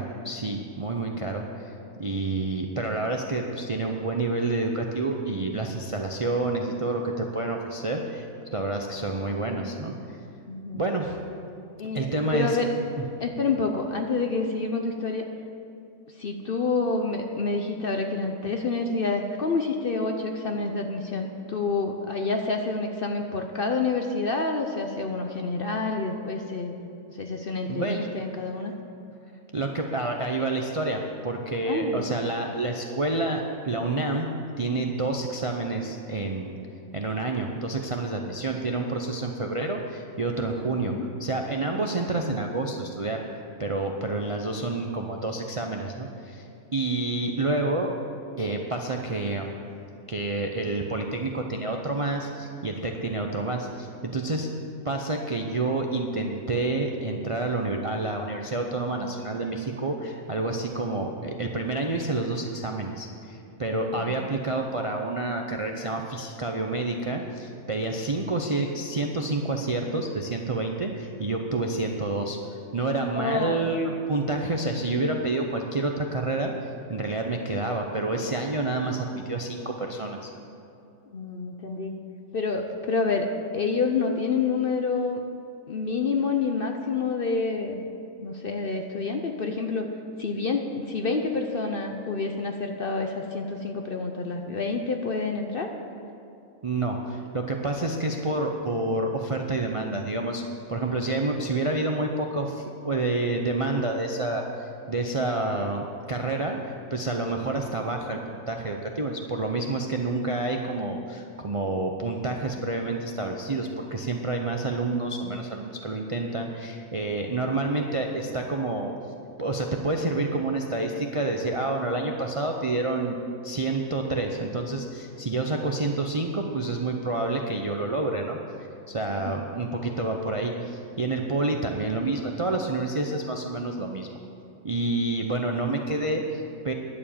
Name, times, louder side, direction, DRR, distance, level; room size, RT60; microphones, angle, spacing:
voice 1, 0.0-1.7 2.0-9.9 10.7-11.2 11.9-12.6 27.7-28.0 29.5-36.6 36.9-46.5 46.7-47.9 48.4-49.5 50.1-54.5 54.8-76.5 76.9-80.3 96.6-100.4 100.7-118.9 119.4-123.2 123.4-134.1 134.6-136.7, right 2 dB, 40° right, 2 dB, 0.4 m, -28 dB
voice 2, 10.5-10.9 11.8-12.7 13.2-15.3 16.2-26.7 27.1-28.7 31.7-32.1 40.6-41.0 64.0-64.1 73.1-73.6 81.1-81.9 82.3-85.2 85.7-87.8 88.2-89.9 90.2-95.7 129.1-129.4, left 4 dB, 50° left, 4 dB, 0.7 m, -28 dB
10.5 x 7.1 x 8.6 m, 2.6 s
omnidirectional pair, 1.5 m